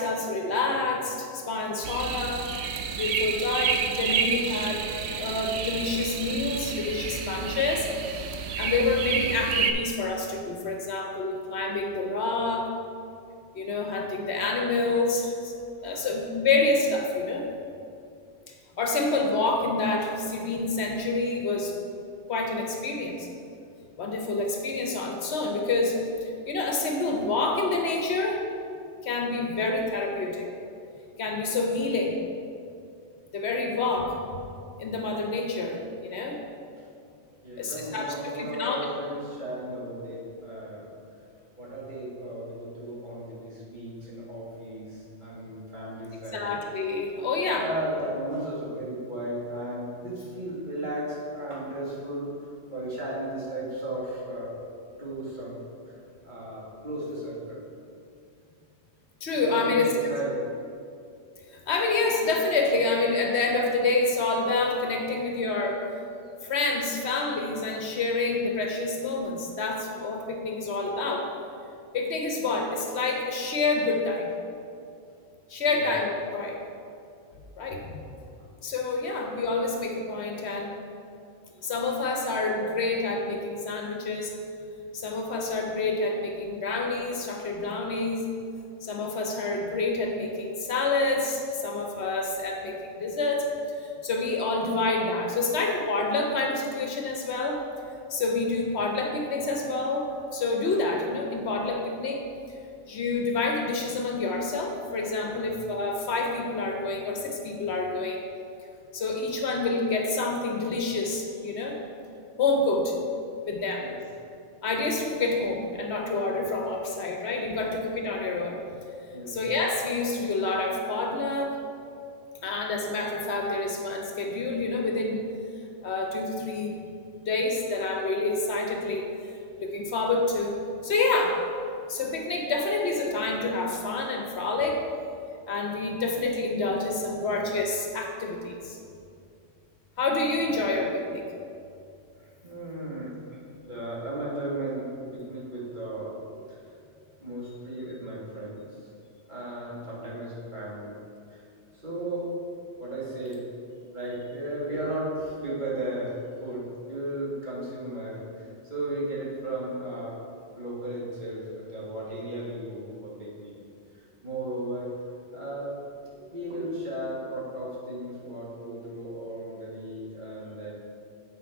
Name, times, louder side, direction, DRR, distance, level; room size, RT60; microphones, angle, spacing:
voice 1, 0.0-2.5 3.0-4.9 5.2-8.1 8.6-12.7 13.5-15.5 15.8-17.5 18.5-21.8 22.3-23.3 24.0-28.5 29.0-30.5 31.2-32.2 33.3-34.4 34.8-36.4 37.6-38.8 46.3-47.7 59.2-59.9 61.5-65.8 66.4-71.3 71.9-74.3 75.5-76.6 77.6-78.0 78.6-80.8 81.6-84.3 84.9-88.3 88.8-93.5 93.8-97.6 98.1-102.2 102.9-108.2 108.9-111.8 112.4-113.0 113.5-113.9 114.6-118.6 119.3-121.6 122.4-125.3 125.8-126.8 127.2-129.1 129.6-131.4 131.9-134.9 135.5-138.8 140.0-141.3, left 3 dB, 65° left, 2 dB, 1.0 m, -28 dB
sound 1, 1.8-9.7, right 6 dB, 70° right, 0.8 m, -30 dB
voice 2, 15.7-16.2 37.4-40.9 41.6-46.5 47.6-52.3 52.7-54.6 55.0-55.6 55.9-56.0 56.2-57.6 59.3-60.4 60.8-60.9 75.7-75.9 105.3-105.6 106.0-106.2 113.8-114.0 116.4-116.5 117.4-117.5 119.1-119.4 142.1-143.4 143.7-146.6 147.2-148.9 149.3-150.9 151.3-151.4 151.7-152.3 152.8-153.4 153.9-160.2 160.5-163.5 164.0-164.9 165.3-165.8 166.1-170.7, right 1 dB, 40° right, -7 dB, 1.8 m, -35 dB
8.4 x 4.6 x 4.6 m, 2.5 s
omnidirectional pair, 1.2 m